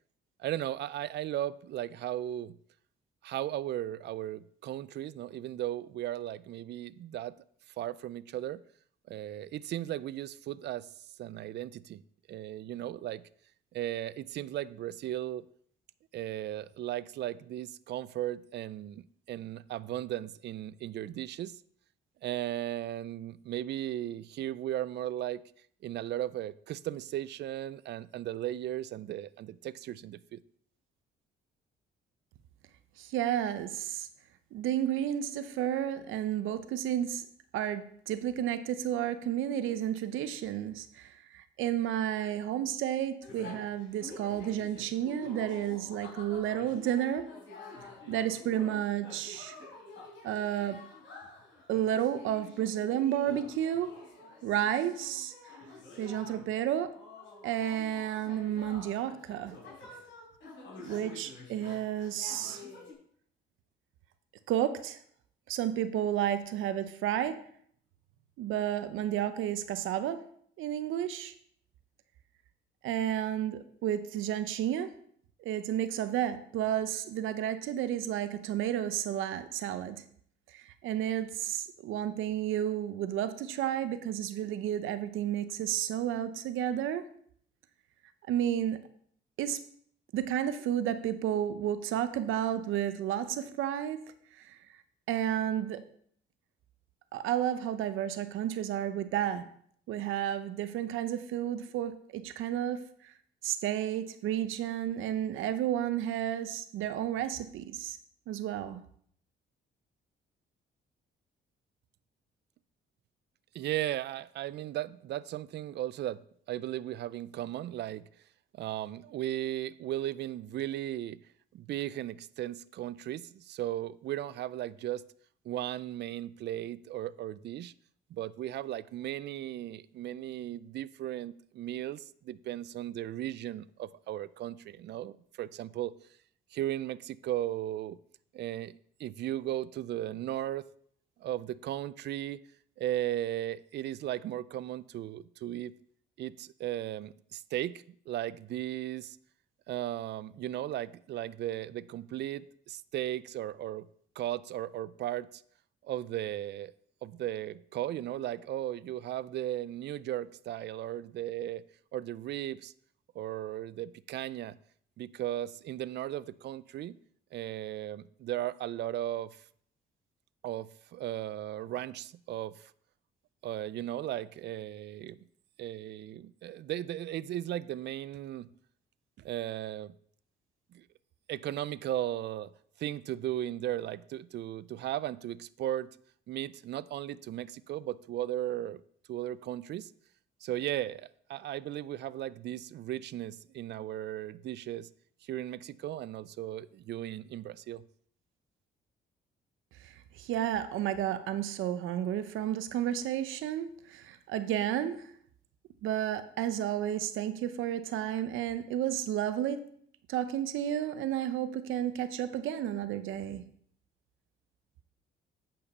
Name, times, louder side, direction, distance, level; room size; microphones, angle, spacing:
voice 1, 0.4-2.6 3.2-7.4 7.8-8.6 9.1-10.9 11.2-12.0 12.3-13.2 13.7-15.4 16.1-21.6 22.2-25.4 25.8-30.4 113.5-118.1 118.5-121.2 121.5-125.0 125.4-127.7 128.1-135.9 136.5-138.0 138.3-140.7 141.2-142.4 142.8-145.7 146.2-149.2 149.7-153.9 154.2-155.4 155.8-156.7 157.0-161.6 161.9-162.7 163.2-164.6 165.0-167.0 167.3-169.4 170.4-172.7 173.4-175.2 175.6-178.5 179.2-179.9 180.7-180.9 181.3-182.5 182.8-185.9 186.3-188.8 189.1-189.9 190.4-194.9 195.2-197.8, right 13 dB, 60° right, 0.4 m, -36 dB
voice 2, 33.0-34.1 34.5-37.3 37.5-47.3 48.1-49.5 50.2-50.8 51.7-53.9 54.4-55.3 56.0-56.9 57.4-59.5 60.8-62.6 64.5-65.0 65.5-67.4 68.4-70.2 70.6-71.3 72.8-74.9 75.4-80.0 80.5-87.0 88.3-88.8 89.4-89.6 90.1-94.0 94.3-94.6 95.1-95.8 97.1-99.5 99.9-103.1 103.4-108.0 108.3-108.8 199.8-205.1 205.8-209.6 210.1-213.4, right 11 dB, 85° right, 0.7 m, -32 dB
sound 1, 43.2-62.9, left 3 dB, 70° left, 4.2 m, -49 dB
8.6 x 5.5 x 5.3 m
cardioid pair, 90°, 20 cm